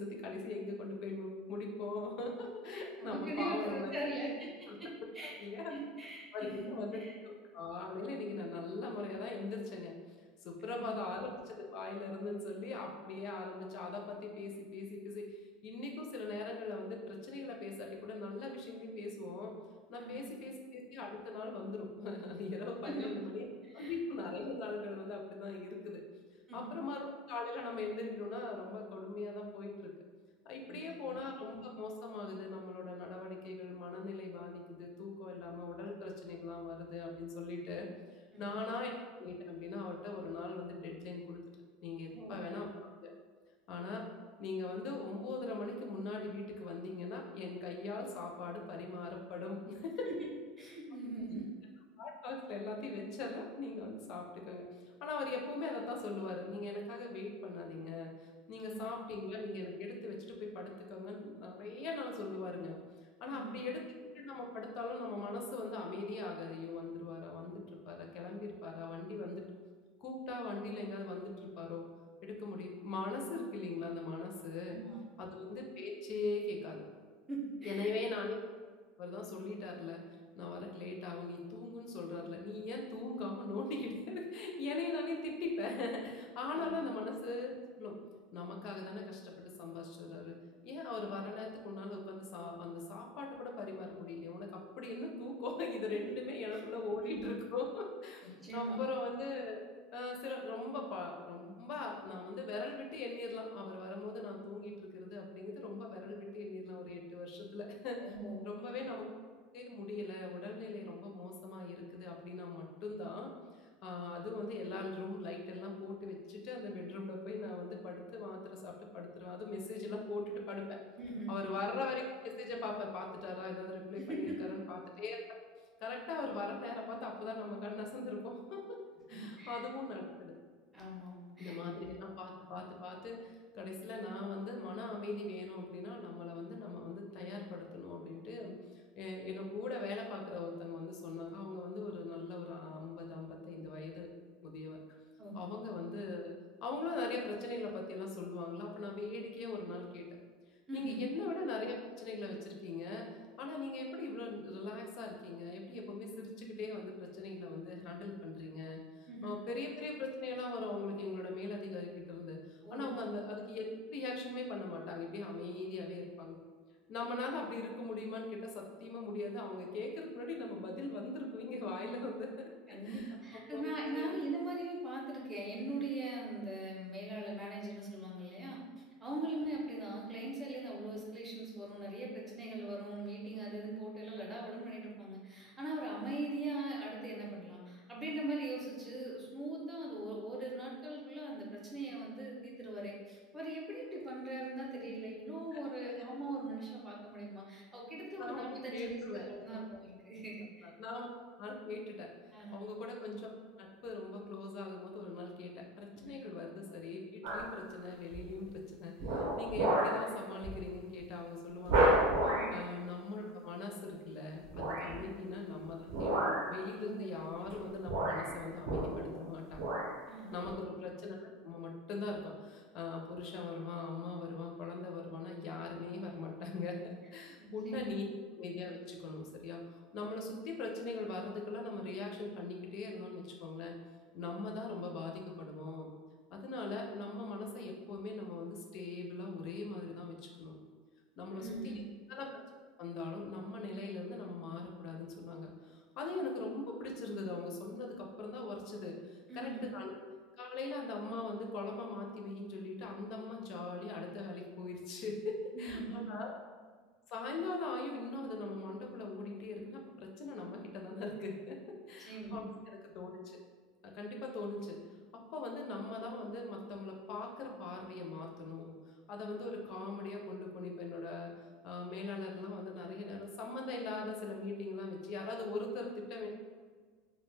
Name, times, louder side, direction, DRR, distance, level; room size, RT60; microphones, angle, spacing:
voice 1, 0.0-3.9 4.7-4.8 5.2-5.7 6.3-9.9 10.4-19.5 19.9-23.4 23.7-26.0 26.5-29.9 30.5-37.9 38.1-38.9 39.2-41.4 41.8-42.7 43.0-43.1 43.7-44.1 44.4-50.1 51.3-51.4 52.0-54.6 55.0-62.8 63.2-63.8 64.1-69.4 70.0-71.8 72.2-74.8 75.2-76.8 77.6-78.4 79.0-80.0 80.4-88.0 88.3-90.4 90.6-99.6 99.9-108.1 108.4-109.0 109.5-113.3 113.6-120.8 121.3-125.4 125.8-128.8 129.1-130.3 131.4-138.5 139.0-144.1 144.4-144.8 145.3-146.3 146.6-150.1 150.7-153.1 153.4-163.6 163.9-166.4 166.9-173.1 173.5-173.6 173.9-174.1 195.5-195.6 198.2-199.6 200.6-201.1 201.4-202.1 202.5-203.3 203.6-212.0 212.5-219.7 220.3-228.0 228.4-229.6 229.9-233.8 234.1-235.9 236.3-240.6 241.2-241.7 242.1-242.3 242.8-249.9 250.4-256.4 257.1-261.6 261.9-263.4 263.8-264.8 265.1-268.7 269.1-271.3 271.6-276.3, left 3 dB, 45° left, 1 dB, 0.4 m, -41 dB
voice 2, 2.7-5.3 5.7-6.7 7.0-7.2 10.6-10.9 20.0-20.3 22.8-23.1 23.8-23.9 26.5-26.7 30.7-31.2 38.3-38.6 42.1-42.4 50.1-50.2 50.6-51.5 58.5-58.9 63.2-63.6 74.7-75.0 77.3-77.9 86.5-86.8 96.5-97.3 98.2-98.8 108.0-108.5 121.0-121.5 124.0-124.4 129.4-129.6 130.7-131.9 145.2-145.5 150.7-151.0 159.1-159.3 162.6-162.9 172.7-200.7 202.3-202.7 205.9-206.2 212.2-212.5 214.8-214.9 216.9-217.1 220.1-220.6 227.4-227.9 241.3-241.9 249.3-249.6 255.5-256.1 262.0-262.4, right 2 dB, 10° right, -4 dB, 0.5 m, -42 dB
sound 1, 207.2-207.6 208.1-208.5 209.0-210.0 210.4-210.6 211.0-211.1 211.7-212.6 214.5-215.0 215.9-216.6 217.4-217.6 217.9-219.2 219.5-219.9 220.4-220.5, right 1 dB, 75° right, 0.6 m, -31 dB
2.3 x 2.1 x 3.2 m, 1.5 s
cardioid pair, 165°, 0 cm